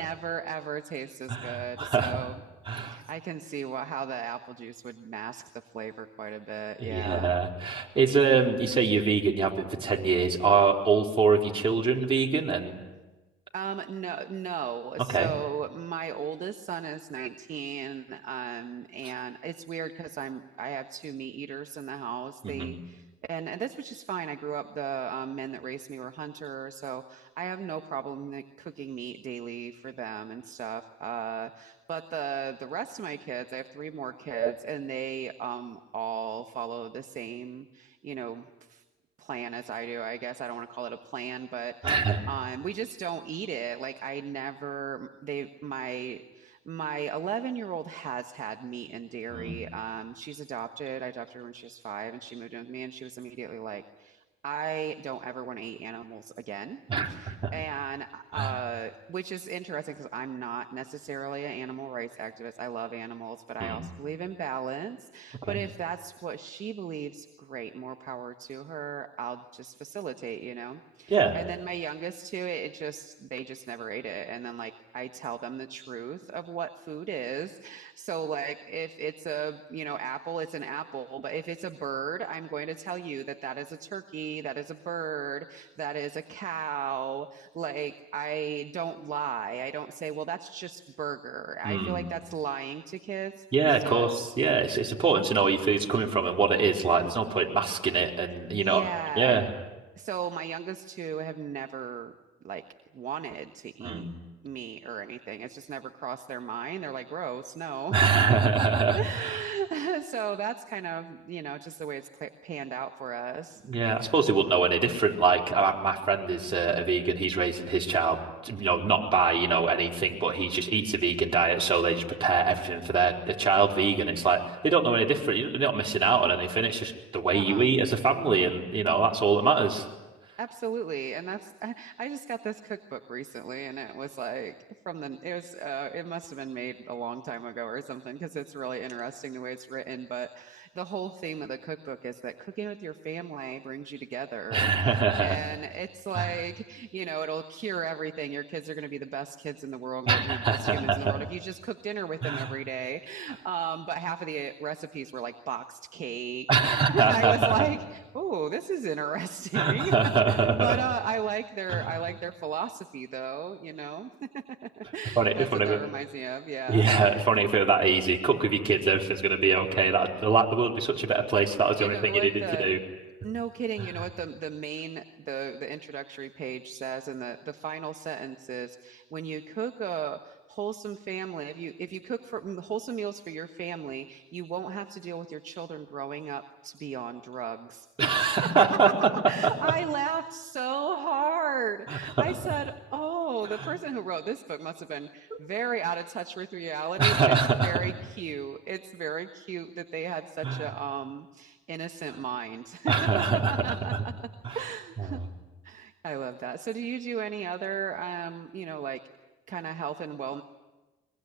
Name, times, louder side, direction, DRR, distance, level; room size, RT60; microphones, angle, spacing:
voice 1, 0.0-2.4 2.7-5.4 5.7-7.3 13.5-38.8 39.2-56.8 57.1-93.5 93.8-94.3 94.7-94.8 98.6-99.5 100.0-102.1 102.4-102.6 102.9-104.1 104.4-107.9 108.9-113.6 127.3-127.7 130.4-134.5 134.9-159.9 160.3-164.3 164.6-166.9 171.7-172.7 173.2-188.8 189.1-197.4 197.6-203.1 203.5-203.9 204.5-205.2 205.6-209.0 209.5-210.4, right 9 dB, 50° right, 7 dB, 1.3 m, -35 dB
voice 2, 1.3-2.3 2.7-3.0 6.8-12.8 15.1-15.3 22.4-22.7 41.8-42.2 49.3-49.6 56.9-57.5 58.3-58.6 63.6-63.8 65.4-65.6 71.1-71.4 91.6-92.0 93.5-98.9 99.2-99.5 103.8-104.1 107.9-109.4 113.6-118.2 118.4-129.9 144.5-145.4 146.1-146.3 150.1-151.2 152.2-152.5 156.5-157.7 159.5-160.8 161.7-161.8 165.2-165.8 166.7-172.8 188.0-188.9 189.6-189.7 191.9-192.0 193.5-193.7 197.0-197.8 200.4-200.7 202.9-203.6 203.9-204.0 204.4-204.6 205.0-205.2, right 5 dB, 30° right, 0 dB, 4.1 m, -25 dB
23.5 x 23.5 x 9.8 m, 1.1 s
cardioid pair, 110°, 17 cm